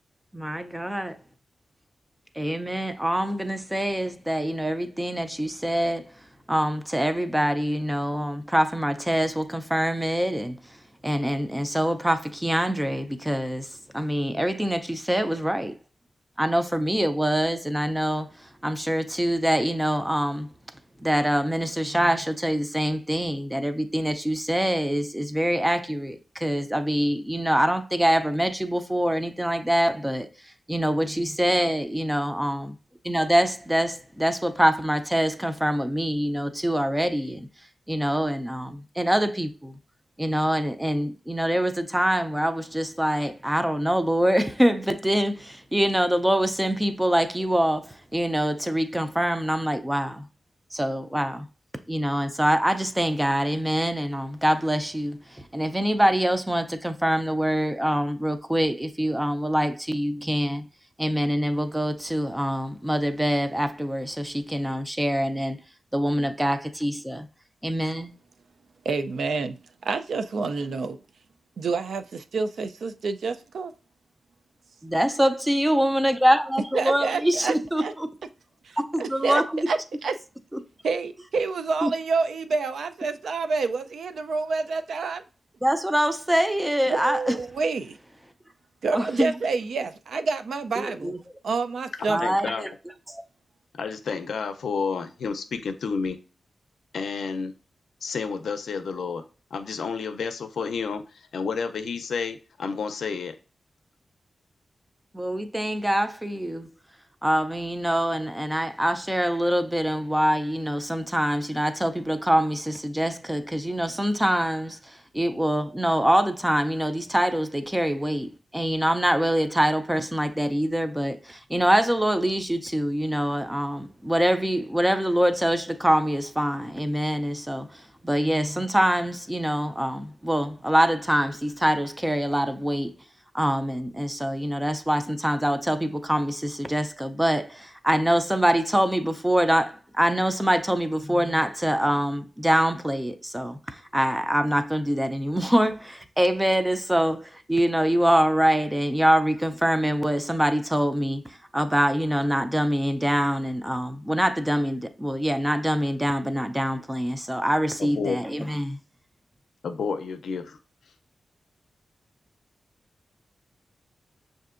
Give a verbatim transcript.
My God. Amen. All I'm going to say is that, you know, everything that you said um, to everybody, you know, um, Prophet Martez will confirm it, and, and, and, and so will Prophet Keandre, because, I mean, everything that you said was right. I know for me it was, and I know, I'm sure too that, you know, um, that uh, Minister Shai, she'll tell you the same thing, that everything that you said is, is very accurate. Because, I mean, you know, I don't think I ever met you before or anything like that, but, you know, what you said, you know, um, you know, that's that's that's what Prophet Martez confirmed with me, you know, too already, and, you know, and um and other people, you know, and, and you know, there was a time where I was just like, I don't know, Lord. But then, you know, the Lord would send people like you all, you know, to reconfirm, and I'm like, wow. So, wow. You know, and so I, I just thank God. Amen. And um, God bless you. And if anybody else wanted to confirm the word um, real quick, if you um, would like to, you can. Amen. And then we'll go to um, Mother Bev afterwards so she can um, share. And then the woman of God, Katisa. Amen. Amen. I just want to know, do I have to still say Sister Jessica? That's up to you, woman of God. Let the Lord lead you. Let the Lord lead you. he, he was all in your email. I said, stop it. Was he in the room at that time? That's what I was saying. I... Wait. Girl, just say yes. I got my Bible on my I stomach. thank God. I just thank God for him speaking through me and saying what thus said the Lord. I'm just only a vessel for him, and whatever he say, I'm going to say it. Well, we thank God for you. Um, and, you know, and, and I, I'll share a little bit on why, you know, sometimes, you know, I tell people to call me Sister Jessica because, you know, sometimes it will, no, all the time, you know, these titles, they carry weight. And, you know, I'm not really a title person like that either. But, you know, as the Lord leads you to, you know, um, whatever you, whatever the Lord tells you to call me is fine. Amen. And so, but yes, yeah, sometimes, you know, um, well, a lot of times these titles carry a lot of weight. Um, and, and so, you know, that's why sometimes I would tell people, call me Sister Jessica. But I know somebody told me before that I know somebody told me before not to um downplay it. So I, I'm not going to do that anymore. Amen. And so, you know, you all right. And y'all reconfirming what somebody told me about, you know, not dummying down and, um, well, not the dummying, well, yeah, not dummying down, but not downplaying. So I received Abort. that. Amen. Abort your gift.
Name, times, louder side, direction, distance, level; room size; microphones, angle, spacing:
voice 1, 0.3-1.2 2.4-6.1 6.5-15.7 16.4-20.5 21.0-30.3 30.7-32.8 33.0-37.5 37.9-39.8 40.2-50.3 50.7-51.5 51.9-60.7 61.0-65.6 65.9-67.3 67.6-68.1 74.8-78.1 78.8-79.7 81.8-81.9 85.6-87.4 88.9-89.4 90.8-91.2 92.1-92.7 93.1-93.2 105.1-106.7 107.2-133.0 133.3-158.8, equal, 5° right, 0.4 m, -24 dB
voice 2, 68.9-69.6 69.8-71.0 71.6-73.7 76.7-77.9 78.6-80.1 80.8-85.2 86.9-88.0 88.8-91.1 91.4-92.2, right 4 dB, 80° right, 0.4 m, -28 dB
voice 3, 92.0-92.7 93.8-96.2 96.9-97.5 98.0-99.2 99.5-103.3 157.8-158.2 159.6-160.6, left 5 dB, 90° left, 0.4 m, -30 dB
6.5 x 2.6 x 2.4 m
wide cardioid pair, 140°, 0 cm